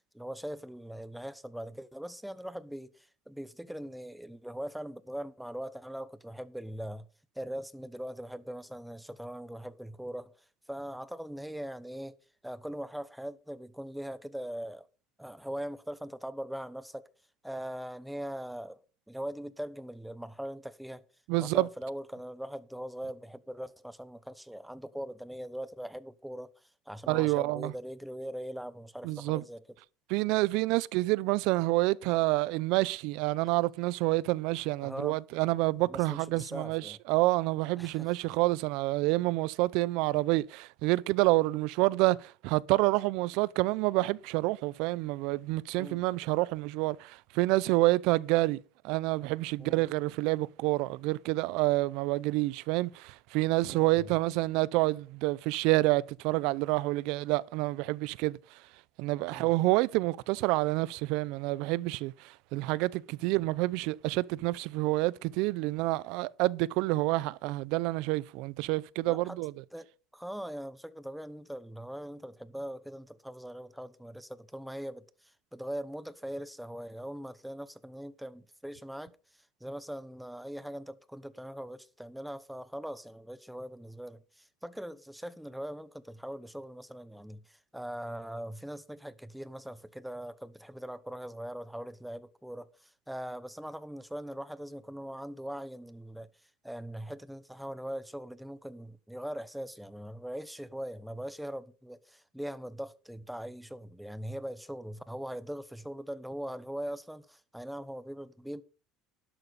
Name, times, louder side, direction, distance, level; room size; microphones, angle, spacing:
voice 1, 0.1-7.1 7.3-10.3 10.7-12.1 12.4-14.9 15.2-17.1 17.4-18.8 19.1-21.0 21.4-26.5 26.9-29.6 34.8-35.2 35.8-37.0 37.8-38.1 45.8-46.0 49.6-49.9 53.7-54.1 59.3-59.5 69.1-69.4 69.7-69.9 70.1-79.1 79.6-96.3 96.6-108.6, equal, ahead, 1.0 m, -41 dB
voice 2, 21.3-21.7 27.1-27.7 29.0-29.4 30.1-48.6 48.8-58.4 59.0-69.5, right 20 dB, 75° right, 0.5 m, -28 dB
12.0 x 11.5 x 4.1 m
supercardioid pair, 105°, 0 cm